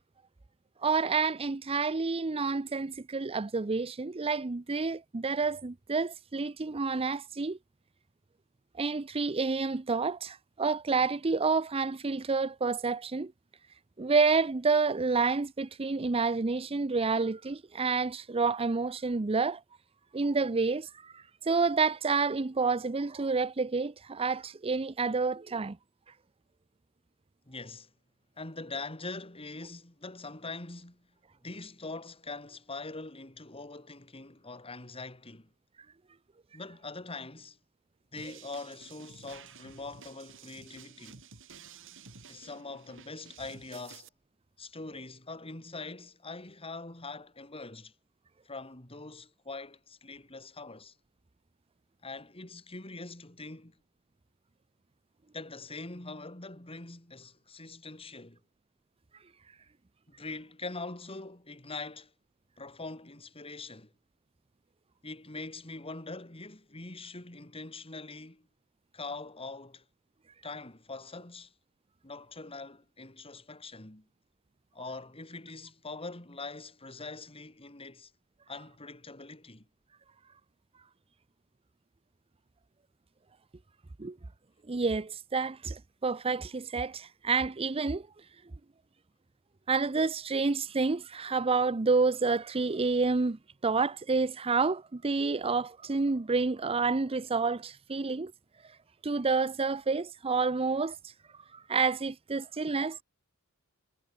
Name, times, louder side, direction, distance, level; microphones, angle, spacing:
voice 1, 0.8-7.6 8.8-13.3 14.0-19.6 20.1-25.8 84.0-84.2 84.7-88.1 89.7-98.3 99.0-101.0 101.5-103.0, right 4 dB, 25° right, 0.6 m, -29 dB
voice 2, 27.5-27.9 28.4-31.1 31.4-35.5 36.5-37.6 38.1-41.3 42.3-44.1 44.6-47.9 48.4-50.9 52.0-53.7 55.3-58.4 60.1-62.1 62.6-63.9 65.0-68.5 68.9-69.8 70.4-71.5 72.0-74.1 74.7-78.1 78.5-79.7, left 3 dB, 25° left, 3.4 m, -43 dB
sound 1, 38.2-44.1, right 6 dB, 60° right, 8.0 m, -52 dB
head